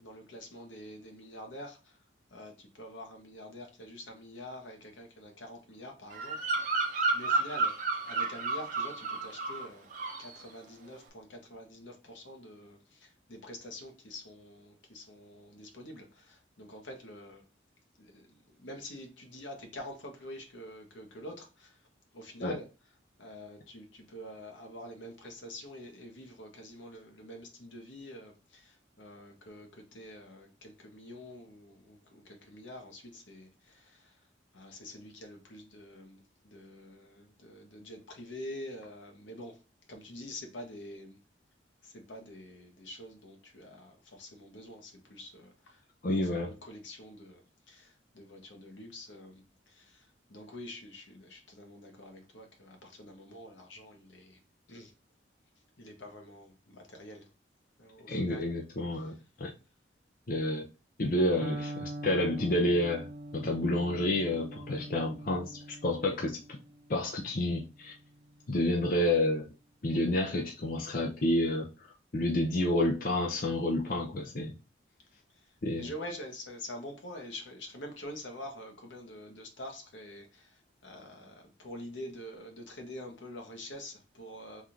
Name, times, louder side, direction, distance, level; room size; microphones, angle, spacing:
voice 1, 0.0-2.0 2.3-6.4 7.1-9.9 10.2-17.4 18.0-21.8 22.1-22.6 23.2-34.2 34.5-39.6 39.9-41.2 41.8-45.8 46.1-54.4 54.7-54.9 55.8-57.3 57.8-58.6 58.9-59.2 75.8-84.6, left 1 dB, 80° left, 1.1 m, -46 dB
Bird vocalization bird call bird song, 6.1-9.7 9.9-10.3, right 3 dB, 45° right, 0.7 m, -31 dB
voice 2, 46.0-46.5 58.1-59.5 60.3-60.7 61.0-66.6 66.9-67.9 68.5-69.5 69.8-74.5 75.6-75.9, left 1 dB, 45° left, 0.5 m, -29 dB
Electric guitar, 61.4-69.2, right 1 dB, 75° right, 0.7 m, -44 dB
3.5 x 2.5 x 4.3 m
head